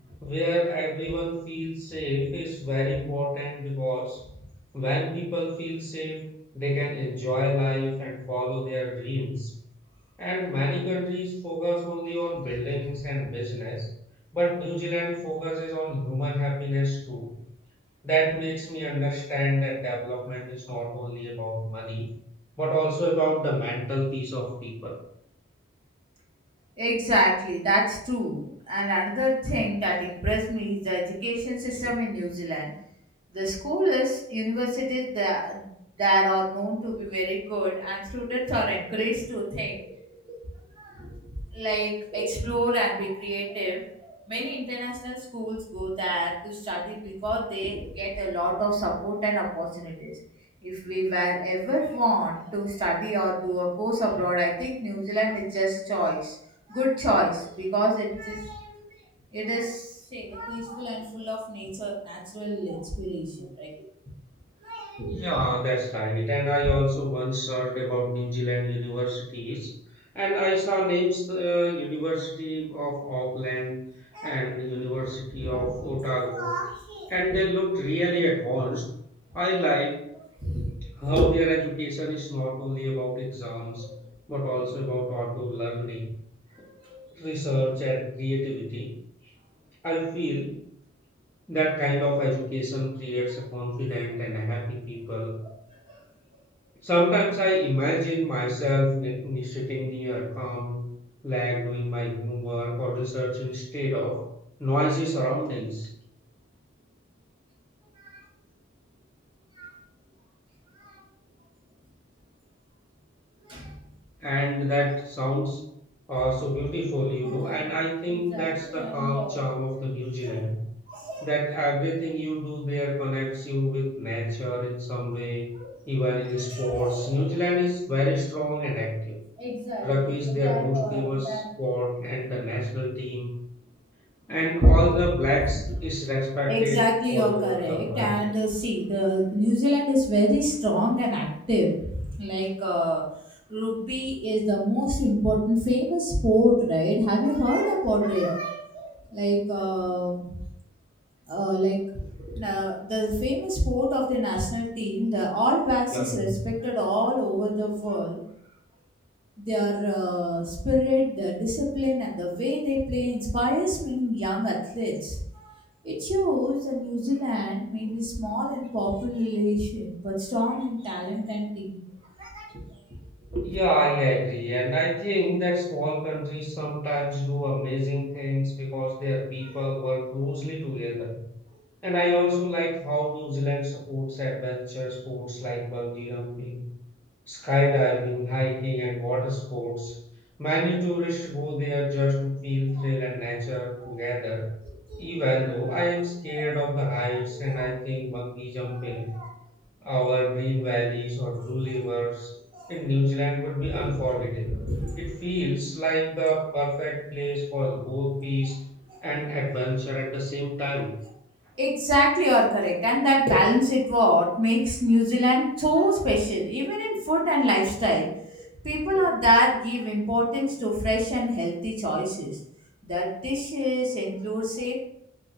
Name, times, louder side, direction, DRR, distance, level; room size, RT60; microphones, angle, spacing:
voice 1, 0.2-4.2 4.7-9.5 10.2-13.9 14.3-17.4 18.0-22.1 22.6-24.9 65.0-69.7 70.1-73.8 74.2-76.5 77.1-78.9 79.3-80.0 81.0-83.9 84.3-86.1 87.1-89.0 89.8-90.6 91.5-95.4 96.8-100.9 101.2-104.3 104.6-105.9 114.2-115.6 116.1-120.7 121.2-125.6 125.9-129.2 129.8-133.5 134.3-136.8 137.1-138.1 155.9-156.5 173.4-181.2 181.8-186.6 187.3-190.0 190.4-194.5 195.0-199.2 199.8-202.3 202.7-204.5 205.0-208.6 209.0-211.0, equal, 10° left, -5 dB, 0.5 m, -27 dB
voice 2, 26.8-32.7 33.3-35.7 36.0-39.9 40.8-41.2 41.5-43.8 44.2-50.1 50.6-56.4 56.7-58.8 59.3-63.7 64.6-65.4 74.1-74.4 75.3-77.1 80.4-80.7 81.0-81.3 83.8-83.9 86.8-87.0 108.1-108.2 109.6-109.7 110.9-111.0 113.4-113.7 117.2-117.6 118.3-119.4 120.2-120.3 120.9-121.3 125.6-125.7 126.4-127.3 129.4-129.9 130.4-131.5 134.6-135.0 136.5-143.1 143.5-150.3 151.3-151.8 152.2-158.2 159.4-165.5 165.8-171.8 172.2-172.6 173.3-173.6 179.6-179.7 192.7-192.9 193.8-194.0 194.9-195.1 195.6-195.9 196.3-196.4 197.1-197.7 198.6-199.3 201.3-201.4 202.5-202.7 203.7-204.0 204.6-205.1 208.9-209.0 211.6-222.4 222.8-224.7, equal, 25° right, -3 dB, 0.7 m, -26 dB
2.5 x 2.1 x 3.9 m, 0.71 s
head